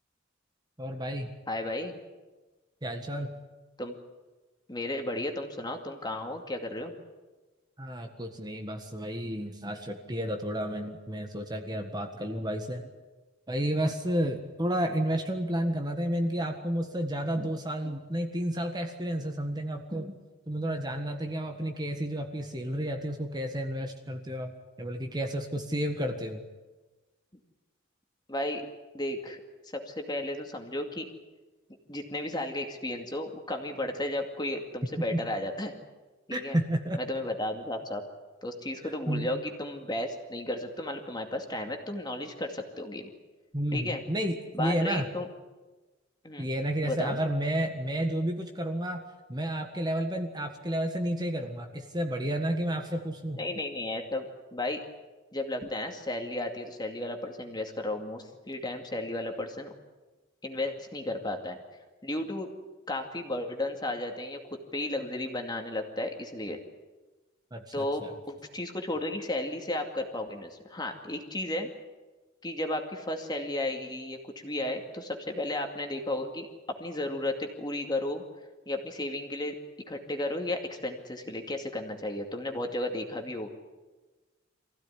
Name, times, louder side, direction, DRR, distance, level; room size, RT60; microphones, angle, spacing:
voice 1, 0.8-1.3 2.8-3.3 7.8-12.8 13.5-20.2 20.5-24.5 24.8-26.4 35.1-35.2 36.3-37.0 39.1-39.3 43.5-45.0 46.4-49.0 49.3-53.4 55.6-55.7 67.5-68.1, right 1 dB, 20° right, 4 dB, 1.6 m, -31 dB
voice 2, 1.5-2.0 3.8-3.9 4.7-7.0 28.3-28.6 28.9-29.4 29.7-31.1 31.9-35.7 36.3-36.6 37.0-38.0 38.4-43.1 43.7-44.0 44.5-45.3 46.2-46.5 46.8-47.2 53.4-54.3 54.5-54.8 55.3-59.7 60.4-61.6 62.0-62.5 62.9-66.6 67.7-71.7 72.4-78.2 78.7-79.6 79.9-83.5, left 1 dB, 20° left, 4 dB, 2.3 m, -34 dB
24.0 x 16.0 x 10.0 m, 1.2 s
head